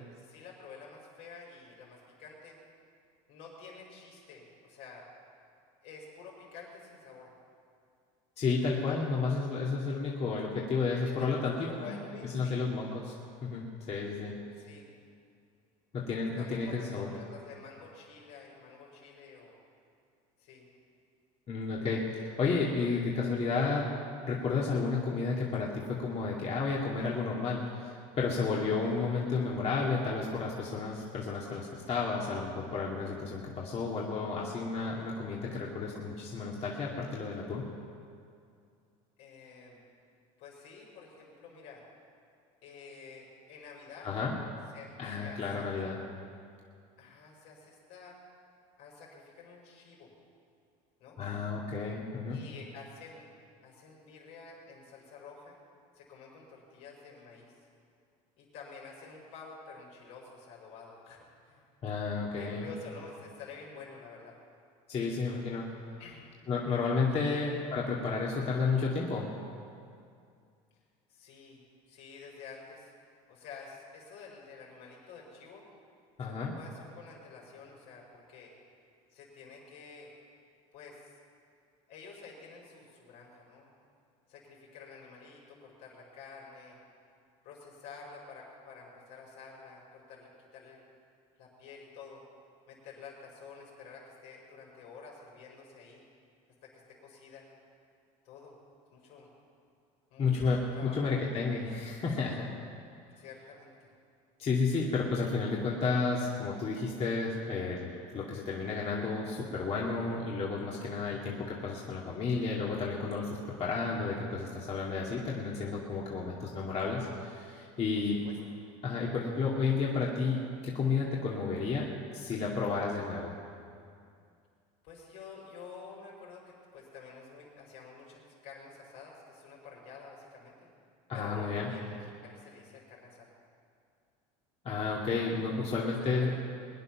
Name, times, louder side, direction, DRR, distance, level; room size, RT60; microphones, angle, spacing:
voice 1, 0.0-2.6 3.3-5.0 5.8-7.3 11.0-12.6 14.6-14.9 16.4-19.6 20.4-20.7 39.2-39.8 40.4-41.8 42.6-44.1 44.7-45.9 47.0-48.2 48.8-50.1 51.0-51.2 52.3-53.3 53.6-55.6 55.9-57.7 58.4-61.6 62.4-64.4 66.0-66.2 67.1-67.4 68.4-68.7 71.1-71.6 71.9-72.9 73.3-75.7 76.2-78.5 79.1-80.1 80.7-81.1 81.9-83.7 84.3-86.8 87.4-90.8 91.4-92.2 92.7-96.0 96.6-97.5 98.2-98.6 98.9-99.3 100.1-101.0 103.2-103.8 117.9-118.4 124.8-130.7 131.1-133.3 135.7-136.4, left 5 dB, 70° left, -3 dB, 5.2 m, -50 dB
voice 2, 8.4-11.5 11.8-11.9 12.3-13.1 13.4-14.4 15.9-17.1 21.5-23.9 24.2-37.6 44.0-44.3 45.0-46.0 51.2-52.4 61.8-62.7 64.9-65.7 66.5-69.3 76.2-76.5 100.2-102.5 104.4-118.2 118.8-121.9 122.1-123.3 131.1-131.7 134.6-136.3, left 4 dB, 40° left, -4 dB, 2.3 m, -32 dB
22.0 x 9.9 x 6.0 m, 2.3 s
supercardioid pair, 95°, 17 cm